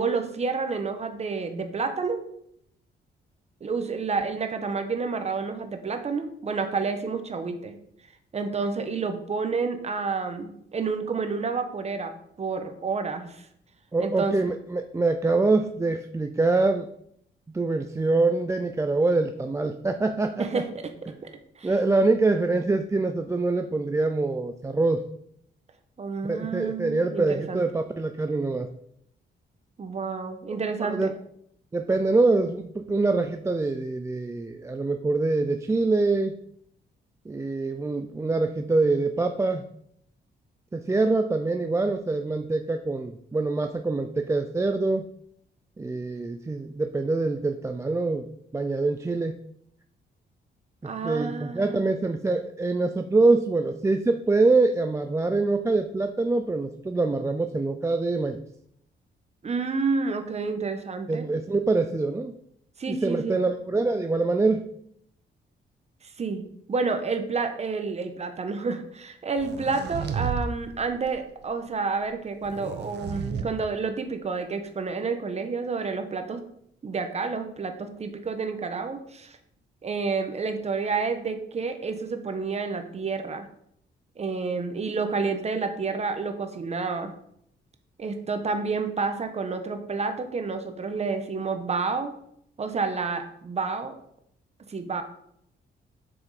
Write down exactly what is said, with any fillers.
lo cierran en hojas de, de plátano. La, el nacatamal viene amarrado en hojas de plátano. Bueno, acá le decimos chahuite. Entonces, y lo ponen um, en un, como en una vaporera por horas. Entonces, ok, me, me acabas de explicar tu versión de Nicaragua del tamal. la, la única diferencia es que nosotros no le pondríamos arroz. Um, se, sería el pedacito de papa y la carne nomás. Wow, interesante. De, depende, ¿no? Es una rajita de, de, de a lo mejor de, de chile, y un, una rajita de, de papa. Se cierra también igual, o sea, es manteca con, bueno, masa con manteca de cerdo. Eh, sí, depende del, del tamaño, bañado en chile. Ah. Este, ya también se me dice, eh, nosotros, bueno, sí se puede amarrar en hoja de plátano, pero nosotros lo amarramos en hoja de maíz. Mm, ok, interesante. Es, es muy parecido, ¿no? Sí, y sí, se mete sí. en la vaporera de igual manera. Sí, bueno, el, pla el, el plátano, el plato, um, antes, o sea, a ver que cuando, um, cuando lo típico de que exponen en el colegio sobre los platos de acá, los platos típicos de Nicaragua, eh, la historia es de que eso se ponía en la tierra eh, y lo caliente de la tierra lo cocinaba. Esto también pasa con otro plato que nosotros le decimos bao, o sea, la bao, sí, bao.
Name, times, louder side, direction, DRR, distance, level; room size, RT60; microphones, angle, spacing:
voice 1, 0.0-2.2 3.6-7.7 8.3-12.1 12.4-13.5 14.0-14.3 20.4-20.7 21.2-21.3 21.6-21.7 26.0-27.6 29.8-31.2 50.8-51.8 59.4-61.3 62.8-63.4 66.0-66.4 66.7-76.4 76.8-79.4 79.8-83.5 84.2-87.1 88.0-92.1 92.6-93.9 94.7-95.0, right 4 dB, 35° right, 7 dB, 1.1 m, -29 dB
voice 2, 13.9-16.9 17.5-20.6 21.1-21.2 21.6-25.0 26.2-28.7 30.8-31.1 31.7-36.4 37.3-39.7 40.7-45.1 45.8-48.3 48.5-49.4 50.8-58.4 61.1-62.3 62.9-64.7, right 3 dB, 15° right, 6 dB, 0.4 m, -25 dB
sound 1, 69.4-70.5 70.8-71.2 72.4-73.5, right 6 dB, 60° right, 0.9 m, -32 dB
7.6 x 6.2 x 4.9 m, 0.70 s
cardioid pair, 140°, 19 cm